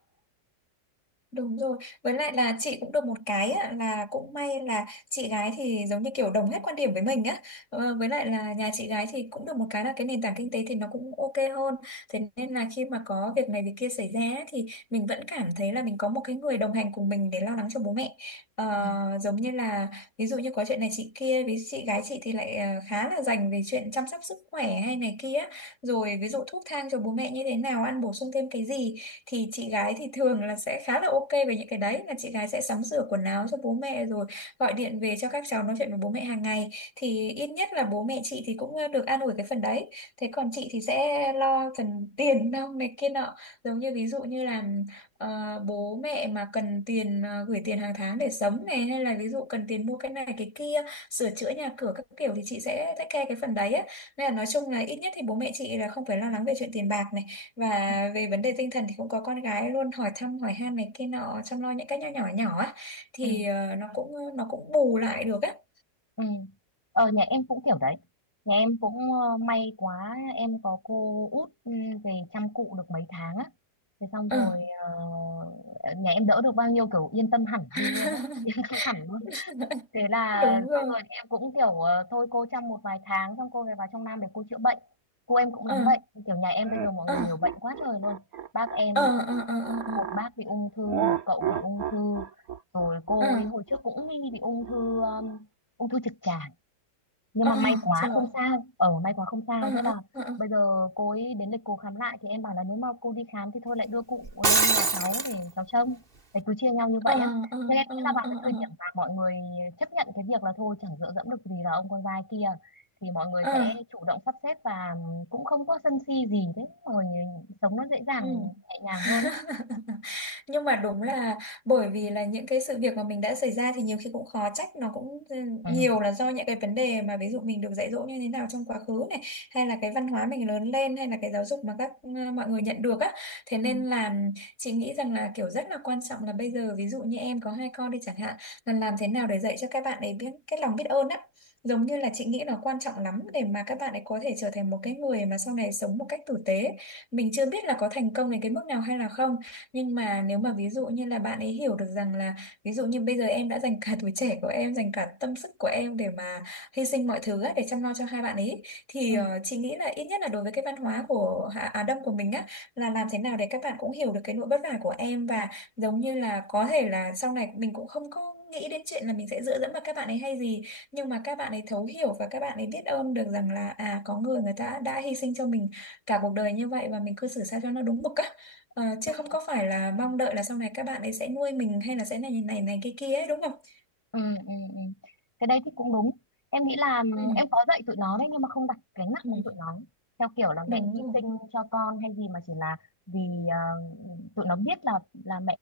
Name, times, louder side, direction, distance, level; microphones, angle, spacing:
voice 1, 1.3-65.6 74.3-74.6 77.7-79.9 80.3-81.0 85.7-86.0 87.1-87.4 88.9-90.1 93.2-93.5 97.4-98.3 99.6-100.4 107.1-108.7 113.4-113.8 118.2-118.5 118.9-141.3 141.6-183.6 187.2-187.4 189.2-189.4 190.7-191.2, left 1 dB, 40° left, 5.0 m, -29 dB
voice 2, 66.2-66.5 66.9-68.0 68.5-73.5 74.0-79.5 79.9-84.8 85.3-86.0 86.3-88.2 88.5-89.1 89.5-89.6 89.9-92.3 92.7-95.5 95.8-96.5 97.3-100.0 100.4-106.0 106.3-107.3 107.7-112.6 113.0-119.3 125.6-125.9 133.6-133.8 159.1-159.3 179.1-179.2 184.1-184.9 185.4-186.2 186.5-189.8 190.2-192.8 193.1-195.6, left 2 dB, 10° left, 5.0 m, -28 dB
sound 1, 86.6-90.2 90.9-95.4, right 9 dB, 55° right, 1.7 m, -33 dB
Shatter, 104.2-105.3, right 3 dB, 30° right, 1.9 m, -23 dB
omnidirectional pair, 2.0 m